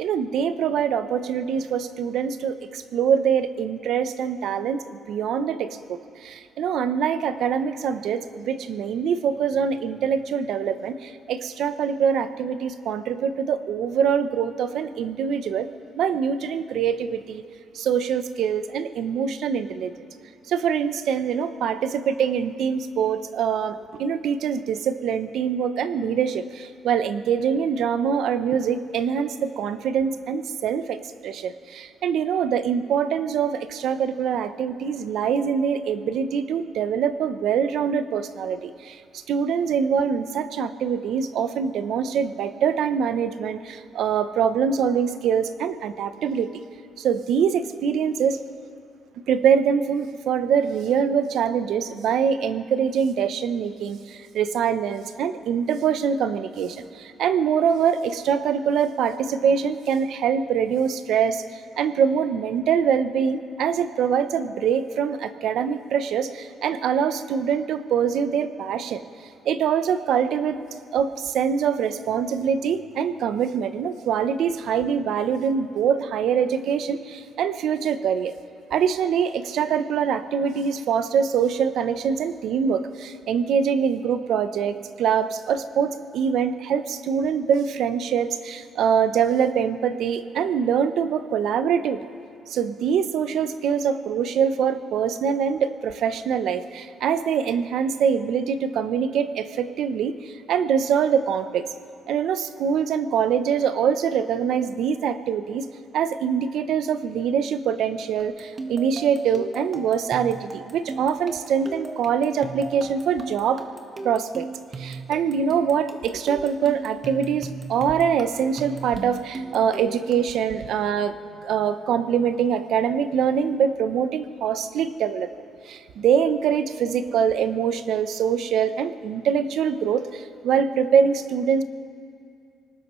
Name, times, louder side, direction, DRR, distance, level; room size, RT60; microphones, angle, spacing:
voice 1, 0.0-15.7 16.0-17.4 17.7-19.9 20.5-31.0 31.2-39.0 39.3-46.5 47.0-48.4 49.3-69.0 69.4-70.6 70.9-78.3 78.7-92.1 92.5-101.7 102.1-105.7 105.9-113.6 114.0-114.5 114.8-121.1 121.4-125.3 125.7-131.6, right 7 dB, 75° right, 12 dB, 0.7 m, -24 dB
sound 1, 108.2-120.5, right 4 dB, 40° right, 1.3 m, -37 dB
24.5 x 19.0 x 3.1 m, 2.4 s
cardioid pair, 90°, 0 cm